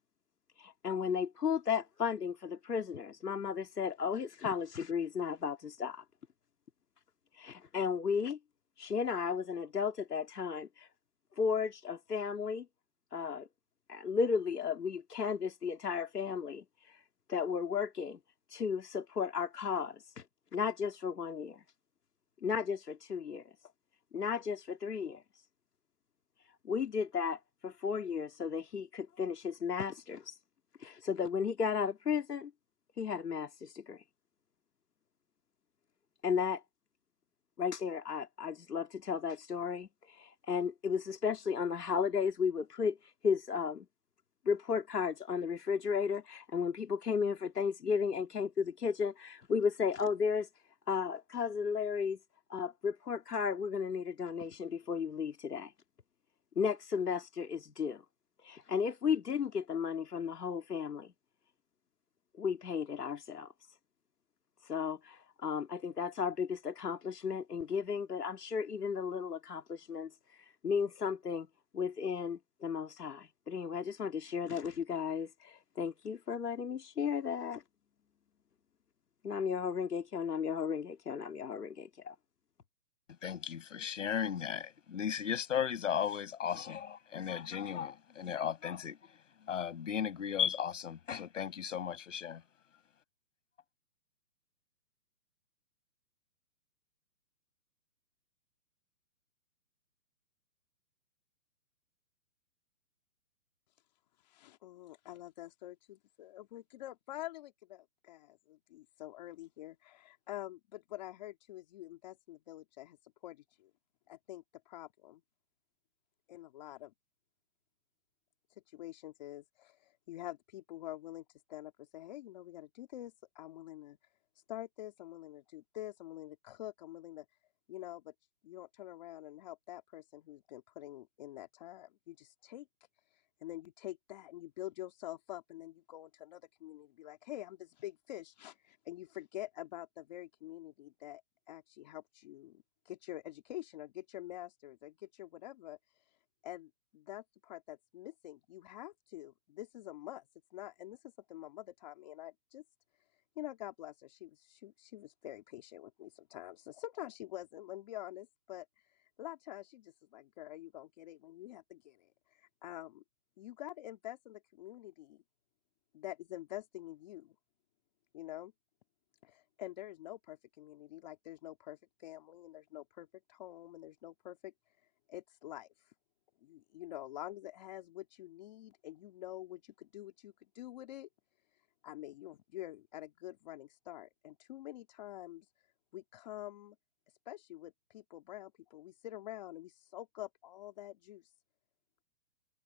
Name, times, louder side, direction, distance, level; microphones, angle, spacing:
voice 1, 0.6-6.0 7.3-8.4 8.8-10.9 11.4-12.7 13.1-13.5 13.9-17.0 17.3-18.2 18.5-20.2 20.5-21.6 22.4-23.5 24.1-25.5 26.6-30.4 30.8-32.5 33.0-34.0 36.2-36.6 37.6-43.9 44.5-50.5 50.9-52.2 52.5-55.7 56.6-58.0 58.4-61.1 62.3-63.5 64.6-71.5 71.7-77.6 79.2-82.1, left 6 dB, 85° left, 2.5 m, -34 dB
voice 2, 83.2-89.0 89.4-92.4, left 8 dB, 55° left, 6.4 m, -35 dB
voice 3, 104.3-113.0 113.2-113.7 114.1-115.2 116.3-116.9 118.7-121.2 121.5-124.0 124.5-127.3 127.7-128.1 128.4-132.7 133.4-141.2 141.5-145.8 146.4-150.3 150.5-151.0 151.3-152.6 153.4-158.7 159.2-162.1 162.6-163.0 163.4-165.2 165.9-167.3 168.1-168.5 169.2-174.5 175.1-175.7 176.4-181.1 181.8-185.5 185.9-186.8 187.3-191.2, left 15 dB, 25° left, 2.7 m, -47 dB
hypercardioid pair, 165°, 46 cm